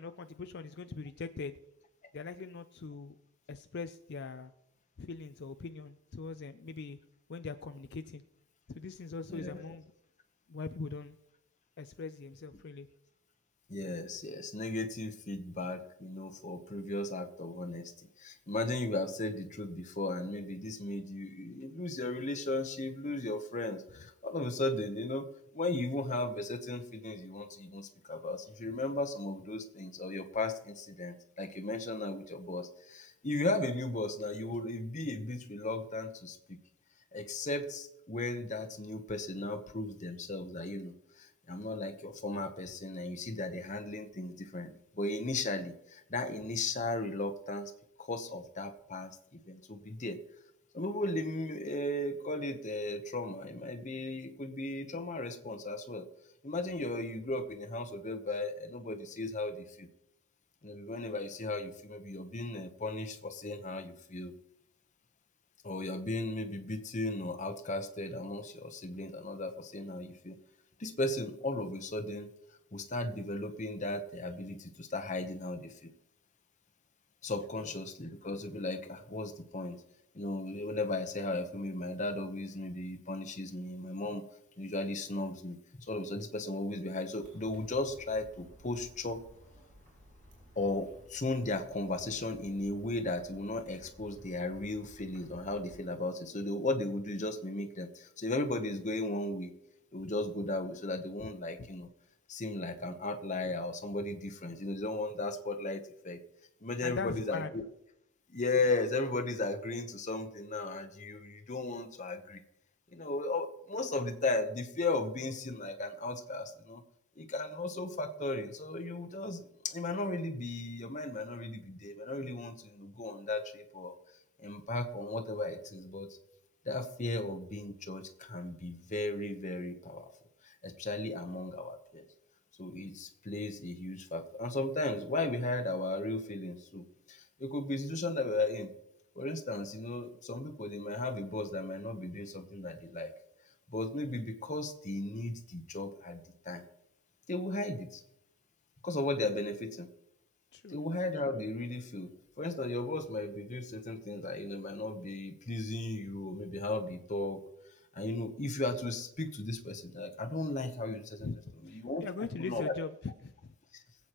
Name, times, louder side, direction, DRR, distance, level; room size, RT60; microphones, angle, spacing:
voice 1, 0.0-1.5 2.1-3.1 3.5-4.5 5.0-7.0 7.3-8.2 8.7-9.9 10.5-11.2 11.8-12.9 77.6-77.7 101.6-101.7 106.8-107.5 150.5-150.8 161.2-161.4 161.7-162.9 163.2-163.5, left 4 dB, 50° left, 10 dB, 0.4 m, -41 dB
voice 2, 9.3-9.6 13.7-25.3 25.5-36.4 37.1-47.7 48.0-49.2 49.5-50.2 50.7-56.1 56.4-59.9 60.6-64.3 65.6-70.4 70.8-72.3 72.7-75.9 77.2-79.8 80.1-84.3 84.6-89.2 90.6-99.5 99.9-101.9 102.3-106.2 106.6-107.6 108.3-112.4 112.9-116.8 117.2-123.9 124.4-126.1 126.6-130.1 130.4-132.1 132.6-138.7 139.2-143.1 143.7-146.6 147.3-148.0 148.8-149.9 150.7-157.4 157.9-161.3 161.6-162.0 162.4-162.7 163.7-163.8, left 2 dB, 35° left, 7 dB, 0.9 m, -36 dB
sound 1, 87.2-95.9, equal, 40° right, 5.7 m, -57 dB
22.0 x 8.3 x 3.0 m, 0.81 s
head